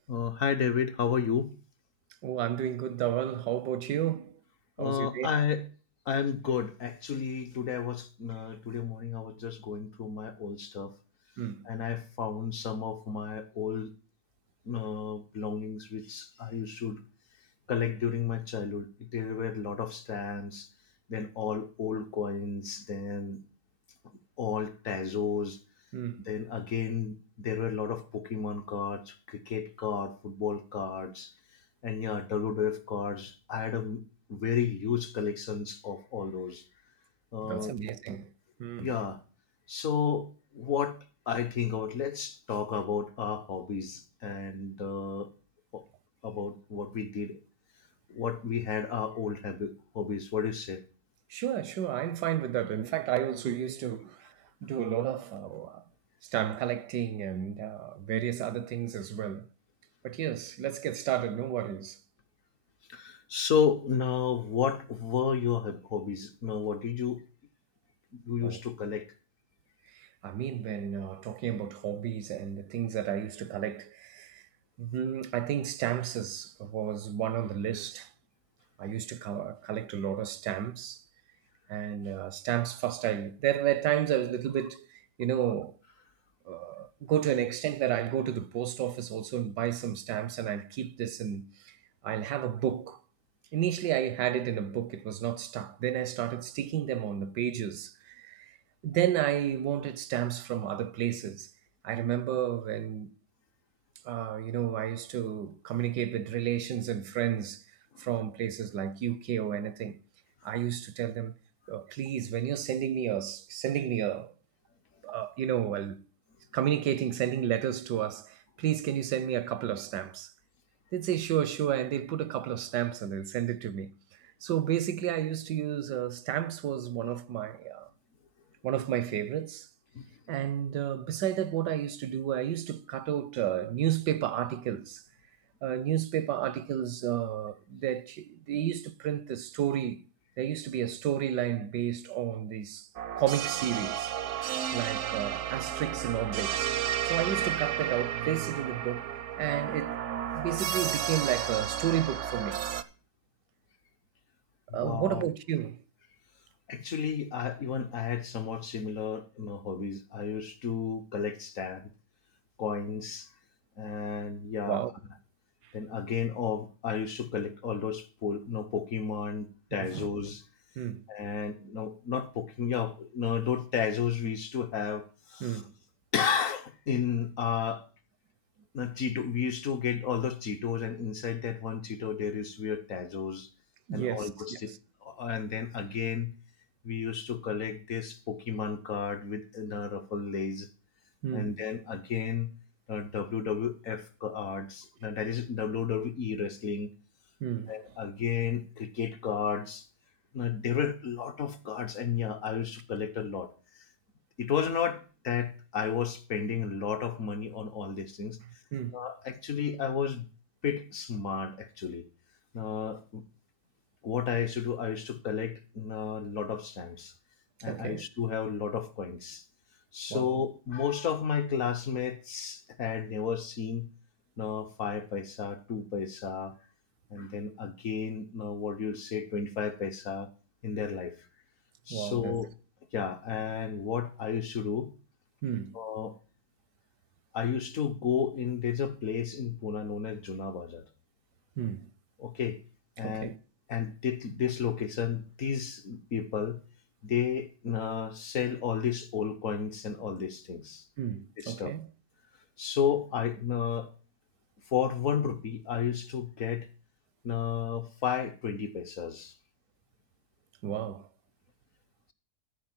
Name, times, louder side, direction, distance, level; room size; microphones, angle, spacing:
voice 1, 0.1-1.5 4.8-5.7 6.1-11.0 11.6-13.9 14.7-17.0 17.7-20.7 21.1-23.4 24.4-25.6 26.3-31.3 31.8-34.0 34.3-36.6 37.3-37.7 38.8-39.2 39.7-40.3 40.5-41.0 41.3-45.3 45.7-45.8 46.2-47.4 48.1-50.8 62.9-67.2 68.1-69.1 129.9-130.1 154.7-155.3 156.7-161.9 162.6-163.3 163.8-164.8 165.7-170.4 171.1-175.6 176.1-177.9 178.7-183.5 183.9-184.7 185.0-186.3 186.8-190.7 191.3-192.5 192.9-196.9 197.7-199.9 200.3-203.8 204.4-208.4 208.9-210.3 210.6-212.0 212.5-213.2 214.0-217.1 217.6-219.4 219.9-223.9 224.4-226.6 227.1-230.3 230.6-231.2 231.9-232.5 232.9-234.9 235.7-236.2 237.3-240.9 242.2-242.6 243.0-243.3 243.7-246.6 247.0-250.8 251.4-251.7 252.6-253.9 254.7-256.7 257.2-259.3, left 7 dB, 60° left, 1.1 m, -32 dB
voice 2, 2.2-4.4 4.8-5.3 11.4-11.7 25.9-26.2 37.4-38.3 38.6-38.9 51.3-54.3 54.6-55.8 56.2-59.5 60.0-62.0 68.4-68.6 69.9-74.4 74.8-78.1 78.8-81.0 81.7-85.8 86.5-91.8 92.0-93.0 93.5-98.6 98.8-101.5 101.8-103.1 104.0-107.6 108.0-110.0 110.4-111.3 111.7-114.3 115.0-116.0 116.5-120.3 120.9-123.9 124.4-127.9 128.6-129.7 130.3-135.0 135.6-140.0 140.4-142.9 143.1-144.2 144.7-146.7 147.0-149.1 149.4-150.0 150.3-152.6 154.7-155.8 164.7-164.9 169.8-170.1 170.8-171.0 175.4-175.7 183.9-184.8 191.2-191.5 197.4-197.8 208.7-209.0 217.7-218.0 220.1-220.3 231.9-232.4 235.4-235.7 241.6-241.9 243.0-243.4 251.0-251.9 260.6-261.1, right 11 dB, 85° right, 1.3 m, -31 dB
sound 1, 143.0-152.8, right 10 dB, 65° right, 0.7 m, -32 dB
13.5 x 4.8 x 5.8 m
omnidirectional pair, 1.8 m